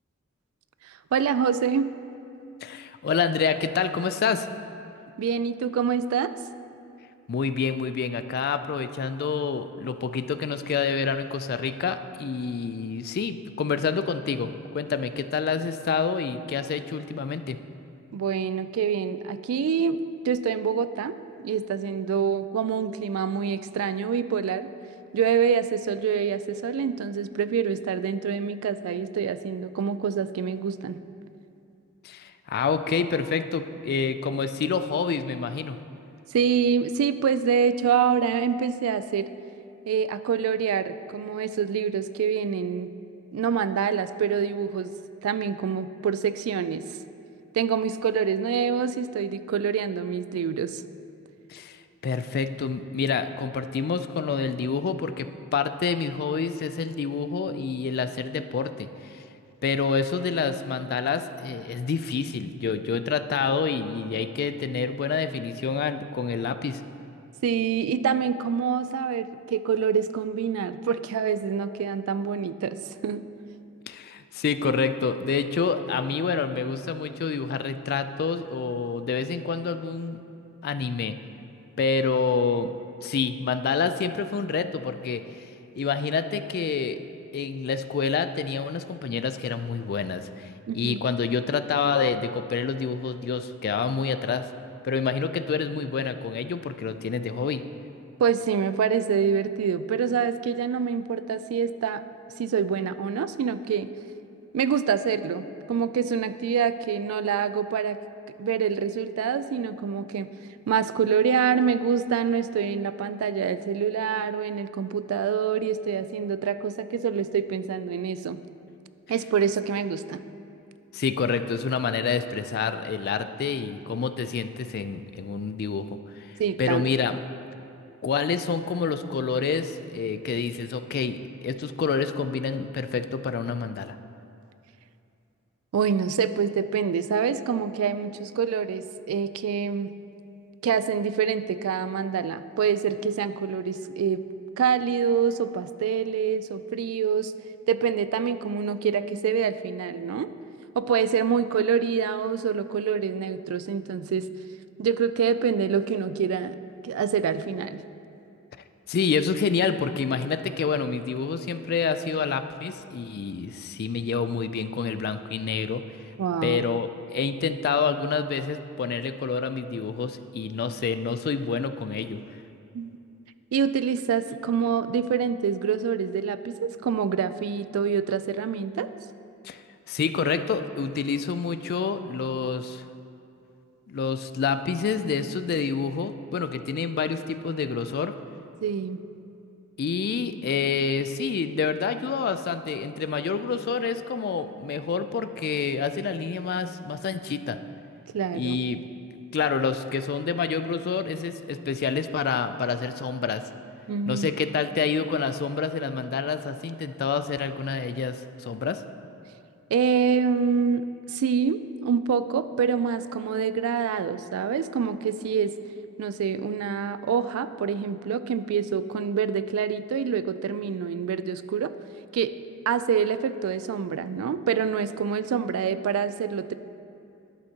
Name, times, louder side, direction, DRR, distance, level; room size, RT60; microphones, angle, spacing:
voice 1, 1.1-1.9 5.2-6.3 18.1-20.0 20.2-21.1 21.4-24.7 25.1-31.0 36.3-39.3 39.9-42.9 43.3-44.9 45.2-46.8 47.5-50.8 67.4-73.2 90.7-91.0 98.2-102.0 102.4-103.9 104.5-108.0 108.4-110.3 110.7-118.4 119.1-120.2 126.4-126.8 135.7-139.9 140.6-144.2 144.6-147.3 147.7-150.3 150.8-154.3 154.8-156.6 156.8-157.8 166.2-166.6 172.7-173.0 173.5-178.9 188.6-189.0 198.1-198.6 203.9-204.3 209.7-215.5 216.0-221.7 222.1-222.3 222.7-226.6, right 7 dB, 80° right, 14 dB, 0.3 m, -26 dB
voice 2, 2.6-4.5 7.3-17.6 32.0-35.8 51.5-51.8 52.0-59.2 59.6-66.8 73.9-80.2 80.6-81.1 81.8-82.7 83.0-85.5 85.8-87.0 87.3-94.5 94.8-97.6 120.9-125.9 126.2-127.2 128.0-134.0 158.9-165.8 166.4-172.2 179.4-179.6 179.9-182.8 183.9-188.1 189.8-197.6 198.3-198.8 199.3-203.4 204.1-208.8, left 5 dB, 45° left, 11 dB, 0.3 m, -27 dB
11.5 x 7.9 x 2.9 m, 2.6 s
head